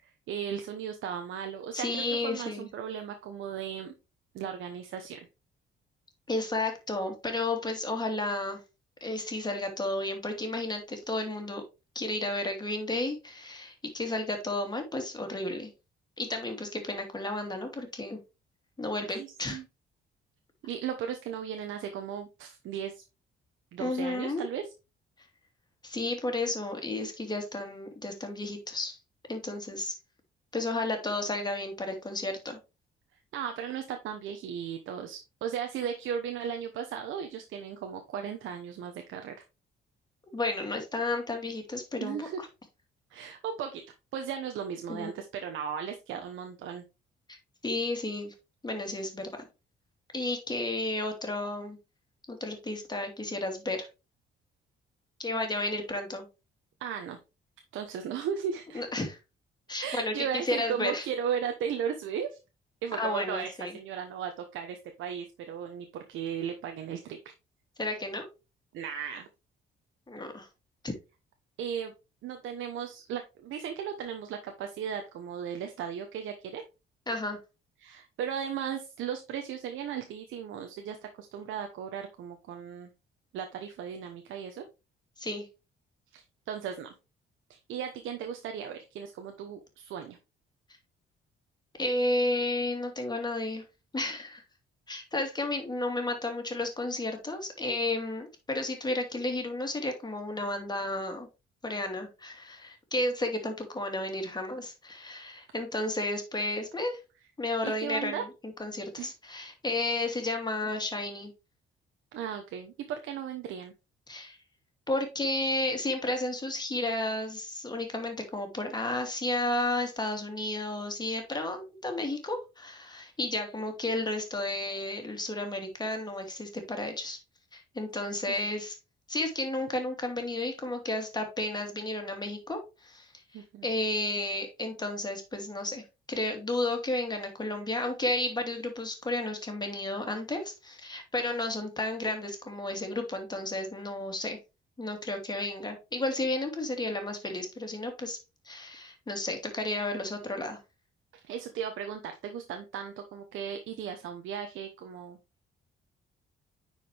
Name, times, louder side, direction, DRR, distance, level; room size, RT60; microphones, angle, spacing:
voice 1, 0.0-3.9 4.3-5.2 19.1-19.6 20.6-23.0 23.7-24.6 33.3-39.3 42.0-42.5 43.1-43.8 44.1-46.8 56.8-57.2 57.7-58.8 59.8-62.4 62.8-67.2 68.7-69.3 71.6-71.9 72.2-76.6 77.8-82.9 83.3-84.6 86.1-86.9 87.5-90.2 107.6-108.2 109.0-109.1 112.1-113.7 128.3-128.4 133.3-133.7 151.2-155.2, right 8 dB, 80° right, 5 dB, 1.0 m, -36 dB
voice 2, 1.7-2.7 6.3-8.6 9.0-11.6 11.9-15.7 16.2-18.2 18.8-19.6 23.8-24.4 25.8-29.0 29.3-30.0 30.5-32.6 40.3-42.5 44.9-45.1 47.3-47.4 47.6-48.3 48.6-49.4 50.1-51.8 52.3-53.9 55.2-56.3 58.7-59.2 59.7-61.1 63.0-63.7 67.8-68.3 70.1-70.5 70.8-70.9 77.1-77.4 85.2-85.5 91.7-93.6 93.9-94.4 94.9-101.3 101.6-107.0 107.4-111.3 114.1-114.4 114.9-127.2 127.5-128.8 129.1-144.4 144.8-148.2 148.4-150.6, left 2 dB, 20° left, 4 dB, 2.6 m, -32 dB
9.5 x 5.0 x 3.4 m, 0.28 s
cardioid pair, 90°, 20 cm